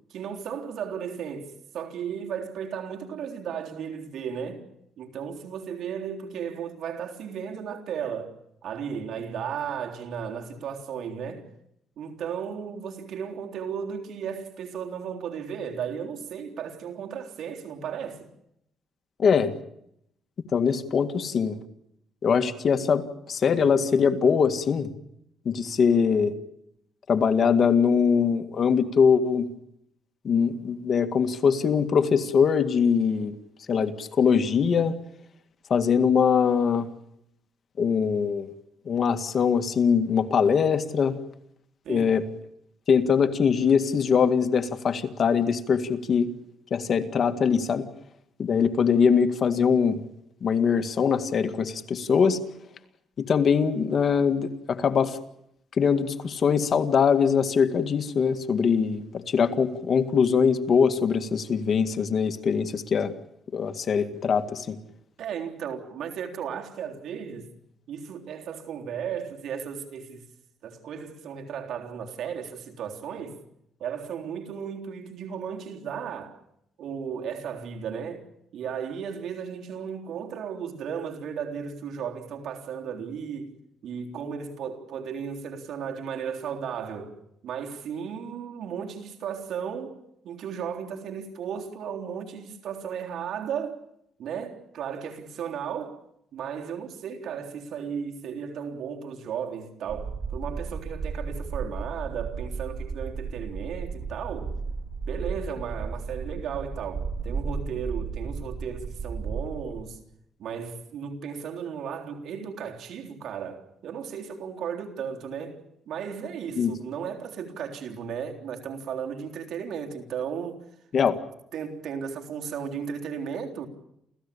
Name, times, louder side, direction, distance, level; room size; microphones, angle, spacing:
voice 1, 0.1-4.6 5.0-8.3 8.6-11.4 12.0-18.3 41.9-42.1 65.2-67.5 67.9-70.2 70.6-73.4 73.8-76.4 76.8-78.3 78.5-83.5 83.8-87.1 87.4-90.0 90.2-93.8 94.2-96.0 96.3-104.5 105.1-110.0 110.4-115.6 115.9-120.6 121.5-123.7, right 7 dB, 70° right, 3.6 m, -35 dB
voice 2, 19.2-19.5 20.5-21.6 22.2-24.9 25.5-26.3 27.1-29.5 30.2-33.3 33.7-35.0 35.7-36.9 37.8-38.5 38.9-41.2 41.9-42.2 42.9-46.3 46.7-47.8 48.4-50.0 50.4-52.4 53.2-55.2 55.8-63.1 63.5-64.8 116.6-116.8 120.9-121.2, left 6 dB, 50° left, 2.0 m, -22 dB
sound 1, 99.9-109.8, right 5 dB, 50° right, 3.3 m, -34 dB
29.0 x 15.5 x 8.6 m
cardioid pair, 105°, 0 cm